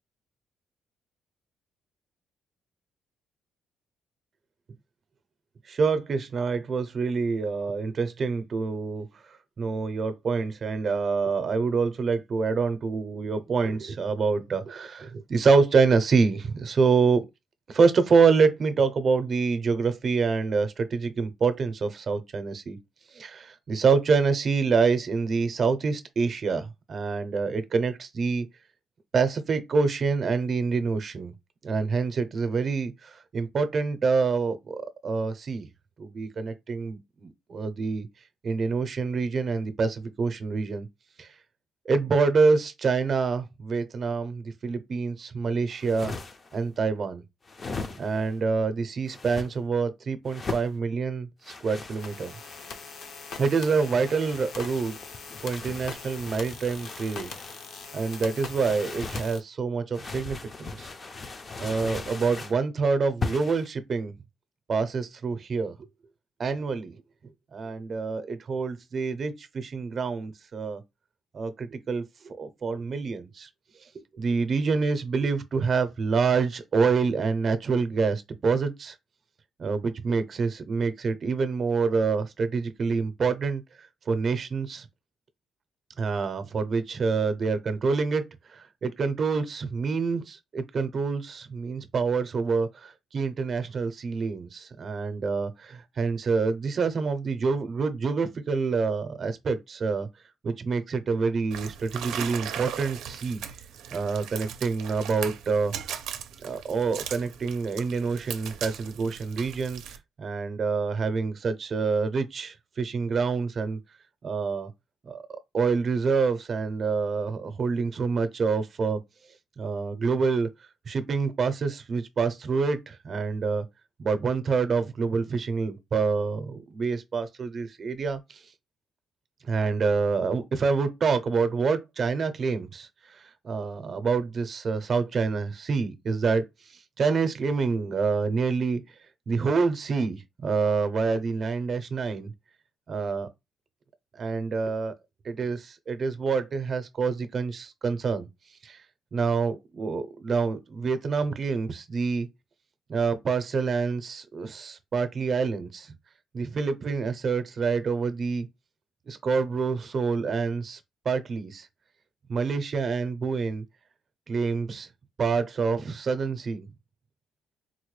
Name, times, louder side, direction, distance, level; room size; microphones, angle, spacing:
voice 1, 5.7-9.1 9.6-17.2 17.7-22.8 23.1-28.5 29.1-31.3 31.6-35.7 36.0-38.1 38.4-40.9 41.2-41.3 41.9-46.1 46.5-47.2 48.0-51.3 51.6-52.3 53.4-54.9 55.4-57.3 57.9-60.9 61.6-64.1 64.7-65.7 66.4-67.0 67.5-70.8 71.3-73.5 74.2-78.9 79.6-83.6 84.1-84.8 86.0-88.2 88.5-100.1 100.4-103.4 103.9-105.7 106.4-109.8 110.2-113.8 114.2-114.7 115.1-115.2 115.5-119.0 119.6-120.5 120.9-123.6 124.0-128.4 129.5-132.9 133.4-136.4 137.0-138.8 139.3-142.3 142.9-143.3 144.2-144.9 145.2-148.3 148.6-148.8 149.1-152.3 152.9-155.9 156.3-158.5 159.1-160.8 161.0-161.7 162.3-163.6 164.3-164.9 165.2-166.7, right 4 dB, 45° right, 0.6 m, -26 dB
sound 1, 45.7-46.6 47.4-48.3 49.1-49.5 50.3-50.7 51.4-52.9 53.9-57.7 58.5-59.3 59.9-62.6 63.2-63.7, left 4 dB, 35° left, 0.4 m, -38 dB
sound 2, 52.0-59.4, left 4 dB, 65° left, 0.7 m, -42 dB
sound 3, 101.5-110.0, right 9 dB, 90° right, 0.5 m, -38 dB
3.9 x 2.2 x 3.1 m
cardioid pair, 115°, 0 cm